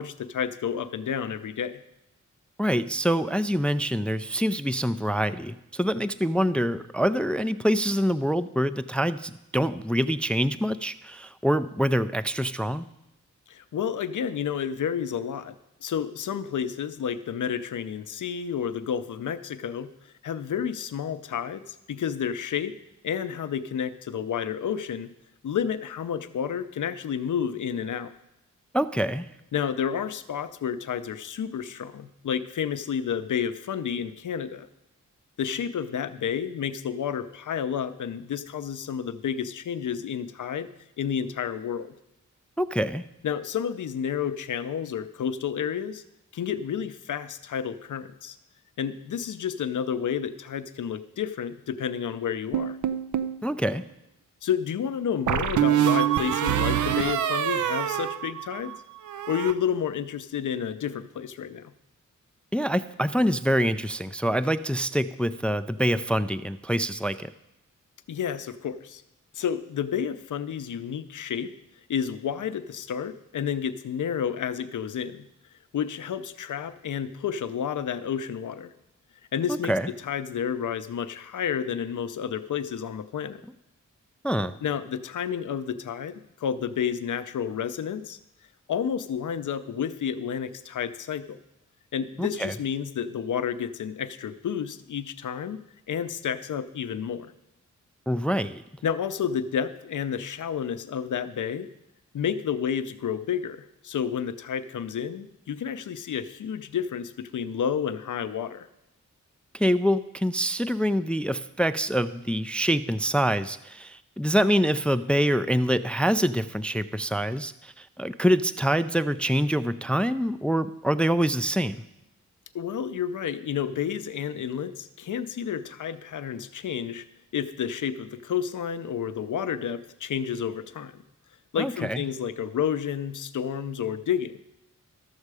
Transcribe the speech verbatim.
watch the tides go up and down every day. Right, so as you mentioned, there seems to be some variety. So that makes me wonder, are there any places in the world where the tides don't really change much? Or where they're extra strong? Well, again, you know, it varies a lot. So, some places like the Mediterranean Sea or the Gulf of Mexico have very small tides because their shape and how they connect to the wider ocean limit how much water can actually move in and out. Okay. Now, there are spots where tides are super strong, like famously the Bay of Fundy in Canada. The shape of that bay makes the water pile up, and this causes some of the biggest changes in tide in the entire world. Okay. Now, some of these narrow channels or coastal areas can get really fast tidal currents. And this is just another way that tides can look different depending on where you are. Okay. So, do you want to know more about why places like the Bay of Fundy have such big tides? Or are you a little more interested in a different place right now? Yeah, I, I find this very interesting. So I'd like to stick with uh, the Bay of Fundy and places like it. Yes, of course. So, the Bay of Fundy's unique shape is wide at the start and then gets narrow as it goes in, which helps trap and push a lot of that ocean water. And this makes the Okay. tides there rise much higher than in most other places on the planet. Huh. Now, the timing of the tide, called the bay's natural resonance, almost lines up with the Atlantic's tide cycle. And this just Okay. means that the water gets an extra boost each time and stacks up even more. Right. Now, also, the depth and the shallowness of that bay make the waves grow bigger. So, when the tide comes in, you can actually see a huge difference between low and high water. Okay, well, considering the effects of the shape and size, does that mean if a bay or inlet has a different shape or size, uh, could its tides ever change over time, or are they always the same? Well, you're right. You know, bays and inlets can see their tide patterns change if the shape of the coastline or the water depth changes over time, like from Okay. things like erosion, storms, or digging.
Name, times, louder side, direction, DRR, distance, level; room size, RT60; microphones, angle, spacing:
voice 1, 0.0-1.8 13.5-15.5 15.8-19.9 20.2-22.7 23.0-25.1 25.4-28.1 29.5-34.7 35.4-40.7 41.0-41.9 43.2-46.0 46.3-48.4 48.8-52.8 54.4-58.7 59.3-61.7 68.1-69.0 69.3-71.5 71.9-75.3 75.7-78.7 79.3-79.8 80.0-83.4 84.6-88.2 88.7-91.4 91.9-95.6 95.9-97.3 98.8-101.7 102.1-108.7 122.5-127.0 127.3-131.0 131.5-134.3, left 8 dB, 70° left, 11 dB, 0.6 m, -30 dB
voice 2, 2.6-12.9 28.7-29.3 42.6-43.0 53.4-53.8 62.5-67.3 79.5-79.9 84.2-84.6 92.2-92.5 98.1-98.6 109.5-121.8 131.5-132.0, equal, 5° left, 13 dB, 0.3 m, -25 dB
sound 1, 52.5-53.4 55.3-58.8 59.1-59.5, right 11 dB, 70° right, 0.5 m, -25 dB
13.0 x 6.5 x 4.8 m, 0.89 s
cardioid pair, 60°, 31 cm